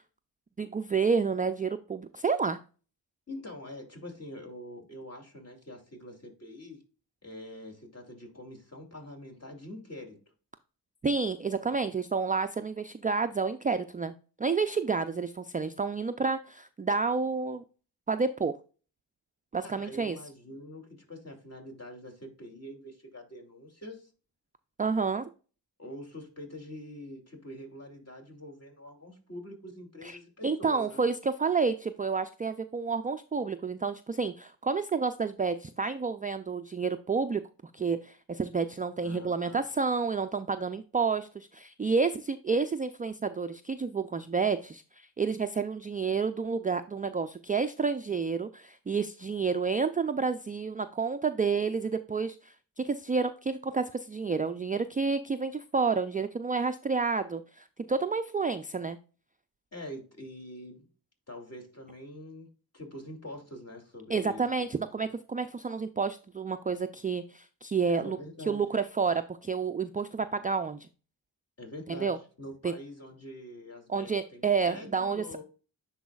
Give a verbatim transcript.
de governo, né? Dinheiro público, sei lá. Então, é tipo assim, eu, eu acho, né, que a sigla C P I é, se trata de Comissão Parlamentar de Inquérito. Sim, exatamente. Eles estão lá sendo investigados, é o inquérito, né? Não é investigados, eles estão sendo, eles estão indo pra dar o. Pra depor. Ah, Basicamente eu é isso. imagino que, tipo assim, a finalidade da C P I é investigar denúncias Aham. ou suspeitas de, tipo, irregularidade envolvendo órgãos públicos, empresas e pessoas, Então, né? foi isso que eu falei, tipo, eu acho que tem a ver com órgãos públicos. Então, tipo assim, como esse negócio das bets está envolvendo o dinheiro público, porque essas bets não têm Ah, regulamentação e não estão pagando impostos, e esses, esses influenciadores que divulgam as bets, eles recebem um dinheiro de um lugar, de um negócio que é estrangeiro, e esse dinheiro entra no Brasil, na conta deles, e depois, o que que esse dinheiro, o que que acontece com esse dinheiro? É um dinheiro que, que vem de fora, é um dinheiro que não é rastreado. Tem toda uma influência, né? é, e, e talvez também, tipo, os impostos, né, sobre isso. Exatamente. Então, como é que, como é que funcionam os impostos de uma coisa que, que, é, É lu- que o verdade. lucro é fora? Porque o, o imposto vai pagar onde? É verdade. Entendeu? No Tem- país onde as bets Onde têm é, da sede onde essa- ou...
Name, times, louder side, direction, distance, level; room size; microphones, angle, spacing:
voice 1, 0.6-2.6 11.0-17.6 18.1-18.6 19.5-20.2 24.8-25.3 30.0-30.2 30.4-37.4 37.7-52.5 52.8-59.0 64.1-68.2 68.5-70.9 71.9-72.2 72.6-72.7 73.9-75.4, right 5 dB, 20° right, 0.4 m, -30 dB
voice 2, 3.3-6.8 7.2-10.2 11.7-11.8 19.6-24.1 25.8-31.0 39.0-39.6 59.7-60.9 61.3-62.5 62.7-64.5 64.9-65.1 67.9-68.6 71.6-75.4, left 1 dB, 35° left, 2.8 m, -45 dB
10.0 x 4.1 x 2.3 m
cardioid pair, 45°, 43 cm